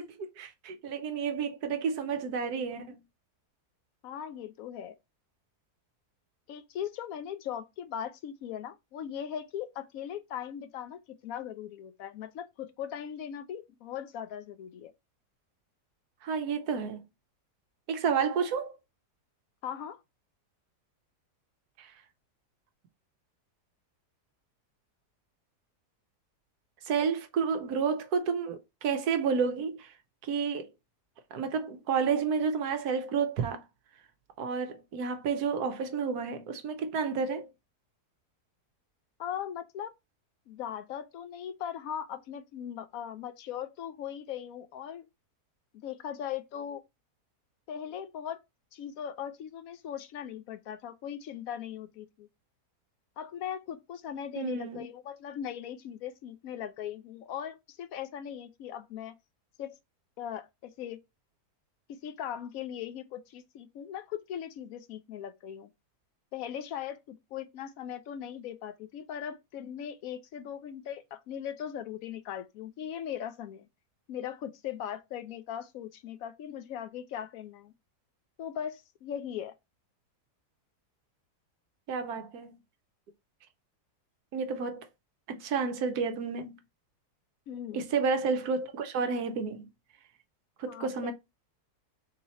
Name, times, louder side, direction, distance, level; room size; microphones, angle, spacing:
voice 1, 0.0-3.0 16.2-17.0 17.9-18.8 21.8-21.9 26.8-29.9 30.2-30.7 31.3-33.6 34.4-37.5 54.3-54.9 81.9-82.5 84.3-84.9 85.3-86.6 87.7-89.7 90.6-91.1, right 5 dB, 70° right, 1.2 m, -30 dB
voice 2, 4.0-5.0 6.5-14.9 19.6-20.0 39.2-39.9 40.5-45.1 45.7-46.8 47.7-48.4 48.7-52.3 53.2-59.1 59.6-59.7 60.2-61.0 61.9-65.7 66.3-73.7 74.1-77.7 78.4-79.5 87.5-87.8 90.7-91.1, left 9 dB, 70° left, 0.9 m, -39 dB
4.0 x 2.9 x 4.2 m
omnidirectional pair, 1.7 m